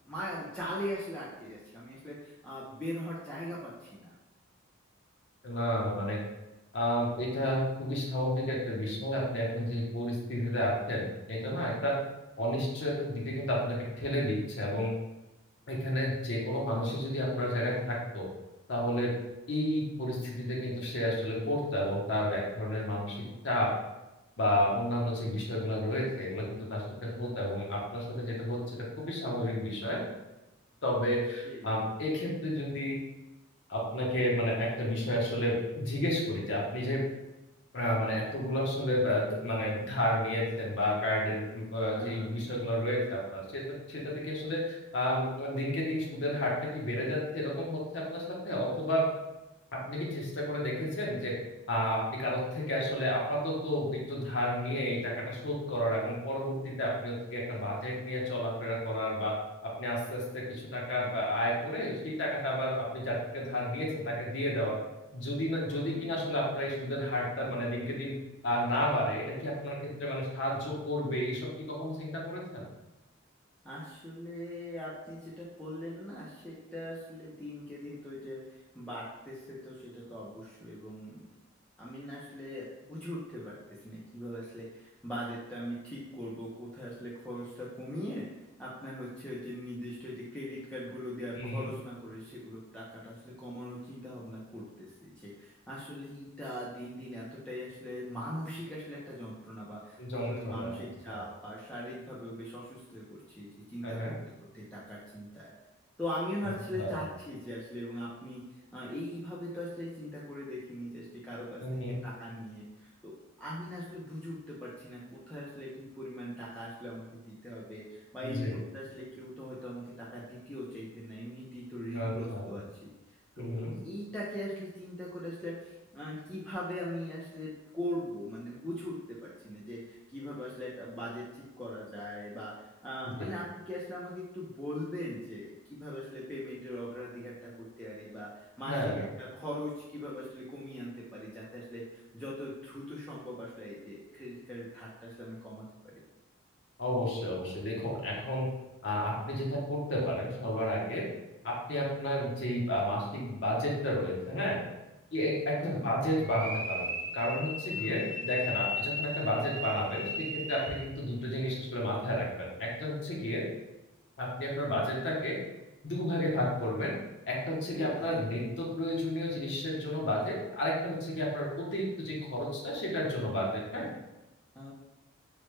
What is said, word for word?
মা চালে আসলে আটকে যাচ্ছি। আমি আসলে আ বের হওয়ার জায়গা পাচ্ছি না। না মানে আ এটা খুবই স্বাভাবিক একটা বিষয়। আপনি এখন যে পরিস্থিতিতে আছেন, এটা না একটা অনিশ্চয়তার দিকে কিন্তু আপনাকে ঠেলে দিচ্ছে এবং এখানে যেকোনো মানুষই যদি আপনার জায়গায় থাকতো, তাহলে এই পরিস্থিতিতে কিন্তু সে আসলে পড়তো এবং তার এক ধরনের মানসিক চাপ বা অন্যান্য যে বিষয়গুলো রয়েছে, এগুলো কিন্তু তার সাথে হতো এবং আপনার সাথে যেটা হচ্ছে এটা খুবই স্বাভাবিক বিষয়। তবে জি। আম এক্ষেত্রে যদি আপনাকে মানে একটা বিষয় আসলে জিজ্ঞেস করি যে আপনি যে আ মানে এতগুলো আসলে আ মানে ধার নিয়েছেন বা কার্ডের আ যেই হুম। বিষয়গুলো রয়েছে আপনার সেটা সেটা থেকে আসলে আম দিনকে দিন সুদের হারটা কি বেড়ে যাচ্ছে এরকম হচ্ছে আপনার সাথে? অথবা আপনি কি চেষ্টা করে দেখেছেন যে আ আপনি কারো থেকে আসলে আপাতত একটু ধার নিয়ে এই টাকাটা শোধ করার এবং পরবর্তীতে আপনি হচ্ছে গিয়ে একটা বাজেট নিয়ে চলাফেরা করার বা আপনি আস্তে, আস্তে কিছু টাকা বা আয় করে সেই টাকাটা আবার আপনি যার থেকে ধার নিয়েছেন তাকে দিয়ে দেওয়ার। যদি না যদি কিনা আসলে আপনার এই সুদের হারটা মানে দিনকে দিন আ না বাড়ে, এটা কি আপনার ক্ষেত্রে মানে সাহায্য করবে? এসব কি কখনো চিন্তা করেছেন? আসলে আপনি যেটা বললেন না, সেটা আসলে দিনকে দিন তো ওই যে বাড়তেছে, তো সেটা তো অবশ্যই। এবং আমি না আসলে বুঝে উঠতে পারতেছি না কিভাবে আসলে বাজেটটা আমি ঠিক করব। কোথায় আসলে খরচটা কমিয়ে আপনার হচ্ছে ওই যে নির্দিষ্ট যে ক্রেডিট কার্ডগুলো দিয়ে আর হুম, হুম। খরচ না করে সেগুলোর টাকাটা আসলে কমানোর চিন্তাভাবনা করতেছি। যে আসলে এইটা দিন, দিন এতটাই আসলে মানসিক আসলে একটা যন্ত্রণা, বা এক ধরনের যন্ত্রণা। মানসিক আচ্ছা। চাপ, আর শারীরিকভাবেও বেশ অসুস্থ হয়ে পড়ছি যে চিন্তা হ্যাঁ, হ্যাঁ। করতে, করতে টাকার চিন্তায়। তো আমিও না আসলে আচ্ছা। চাচ্ছি যে আসলে, এবং আপনি আ এইভাবে তো আসলে চিন্তা করে দেখিনি যে আসলে কারো কাছ হুম, থেকে হুম। টাকা নিয়ে। তো আমি না আসলে বুঝে উঠতে পারছি না কোথায় আসলে কি পরিমাণ টাকা আসলে আমাকে দিতে হবে, বা এই জি। মুহূর্তে আসলে কেউ তো হয়তো আমাকে টাকা দিতেও চাইবে না। এমনিতেই তো আচ্ছা। ঋণগ্রস্ত আছি। তো হুম, হুম। এইটাকে আসলে চিন্তা করে আসলে আ কিভাবে আমি আসলে করব? মানে বুঝে উঠতে পারছি না যে কিভাবে আসলে একটা বাজেট ঠিক করা যায়, বা আ জি। মানে আপনি কি আসলে আমাকে একটু বলবেন যে কিভাবে আসলে পেমেন্টের অগ্রাধিকারটা করতে পারি, বা মাসিক হ্যাঁ। একটা খরচ কিভাবে আসলে কমিয়ে আনতে পারি, যাতে আসলে যত দ্রুত সম্ভব আসলে এই যে ক্রেডিট কার্ডের ধারটা আসলে আমি কমাতে পারি? অবশ্যই, অবশ্যই। দেখুন এখন আ আপনি যেটা করতে পারেন সবার আগে, আপনি আপনার যেই আ মাসিক বাজেটটা রয়েছে, হ্যাঁ? এ একটা বাজেট বানাতে পারেন। কারণ হচ্ছে গিয়ে দেখেন আপনি যখন একটা বাজেট বানাবেন সেক্ষেত্রে আপনি কিন্তু দুই টো জিনিস আসলে মাথায় রাখবেন। একটা হচ্ছে গিয়ে আপনি আপনার বাজেটটাকে দুই ভাগে ভাগ করবেন। একটা হচ্ছে গিয়ে ঠিক আপনার আছে। নিত্য প্রয়োজনীয় জিনিসের জন্য বাজেট, আরেকটা হচ্ছে গিয়ে আপনার অতিরিক্ত যে খরচটা সেটার জন্য বাজেট, হ্যাঁ?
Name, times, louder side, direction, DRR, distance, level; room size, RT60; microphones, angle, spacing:
voice 1, 0.1-4.1 27.0-27.3 31.4-31.7 42.0-42.3 65.7-66.3 73.6-81.3 81.8-83.5 83.8-88.2 88.6-104.1 104.5-105.5 106.0-108.4 108.7-145.6 155.5-155.9 157.8-158.1 158.5-158.6 167.7-168.0 174.6-174.7, equal, 5° left, -7 dB, 0.4 m, -41 dB
voice 2, 5.4-6.2 6.7-11.0 11.3-11.9 12.4-14.9 15.7-18.2 18.7-19.1 19.5-23.7 24.4-28.6 29.0-30.0 30.8-32.9 33.7-37.0 37.7-49.0 49.7-51.3 51.7-59.3 59.8-64.8 65.1-68.1 68.4-72.6 91.4-91.7 100.0-101.2 103.8-104.1 106.4-107.0 111.6-112.0 118.2-118.5 121.9-122.5 123.4-123.7 133.2-133.3 138.7-139.0 146.8-148.5 148.8-151.0 151.4-154.5 155.1-156.9 157.1-162.3 162.6-163.4 164.2-165.3 165.8-166.9 167.3-173.9, left 1 dB, 60° left, -3 dB, 0.7 m, -32 dB
sound 1, 156.2-160.9, left 2 dB, 15° right, 1.0 m, -36 dB
3.1 x 2.1 x 3.1 m, 1.0 s
head